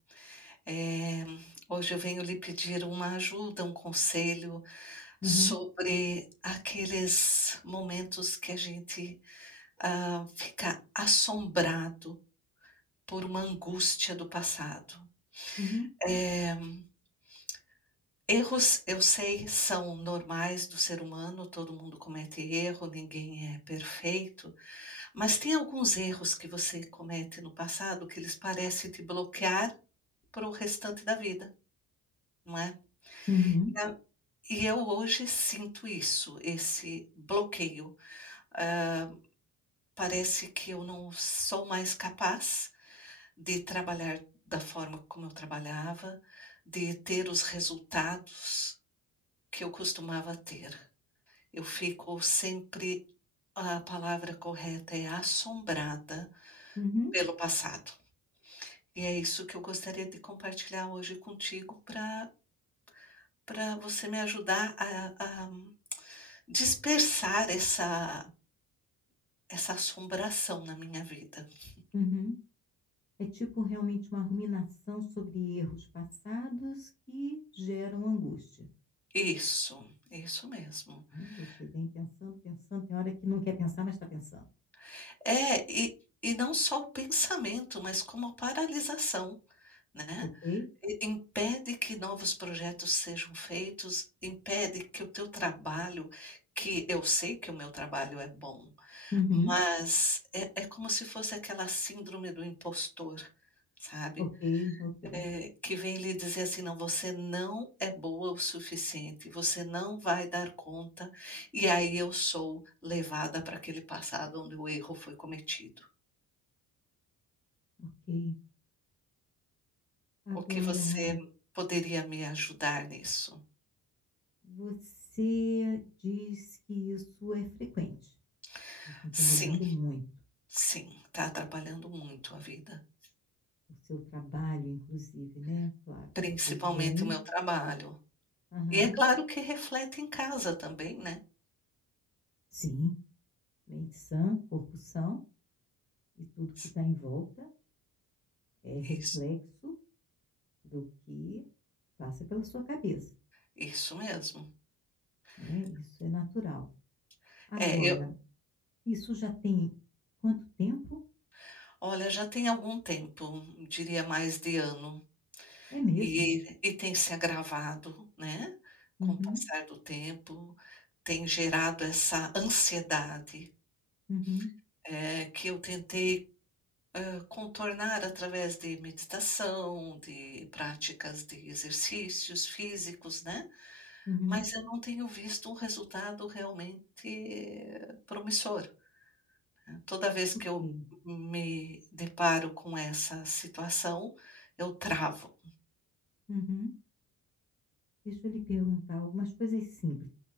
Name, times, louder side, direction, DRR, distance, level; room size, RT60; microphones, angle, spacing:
voice 1, 0.1-12.2 12.6-12.7 13.1-15.1 15.3-16.8 17.3-17.6 18.3-29.7 30.3-31.5 32.5-32.7 33.0-33.9 34.4-39.2 40.0-44.2 44.5-48.7 49.5-50.9 51.3-53.0 53.6-56.8 57.1-58.0 58.4-62.3 62.9-68.2 69.5-71.7 79.1-81.6 84.8-85.9 86.2-103.3 103.8-104.2 104.5-104.8 105.1-115.9 120.3-121.3 121.5-123.4 128.5-129.7 130.5-132.8 136.2-138.0 138.7-141.2 146.6-146.7 148.8-149.2 153.6-154.5 155.3-155.6 157.2-158.0 161.3-165.0 165.4-173.5 174.3-174.5 174.8-176.2 176.9-188.7 189.7-190.6 191.0-195.3, left 1 dB, 5° left, 2 dB, 1.8 m, -34 dB
voice 2, 5.2-5.5 15.6-15.9 33.3-33.7 56.8-57.1 71.9-72.3 73.2-78.7 81.1-84.4 90.2-90.7 99.1-99.5 104.2-105.2 118.1-118.3 120.3-121.2 124.5-124.7 125.2-127.5 127.7-127.9 129.2-130.0 133.9-136.1 136.5-137.1 138.5-139.0 142.5-142.9 143.7-145.2 146.4-147.5 148.6-149.4 149.6-149.7 150.7-151.4 152.0-153.0 155.4-156.7 157.5-158.1 158.9-159.7 160.2-161.0 165.7-166.3 169.0-169.4 174.1-174.5 184.1-184.4 190.6-190.8 196.3-196.7 198.0-200.1, left 4 dB, 20° left, 3 dB, 1.0 m, -34 dB
5.7 x 2.1 x 2.3 m, 0.32 s
hypercardioid pair, 55°, 44 cm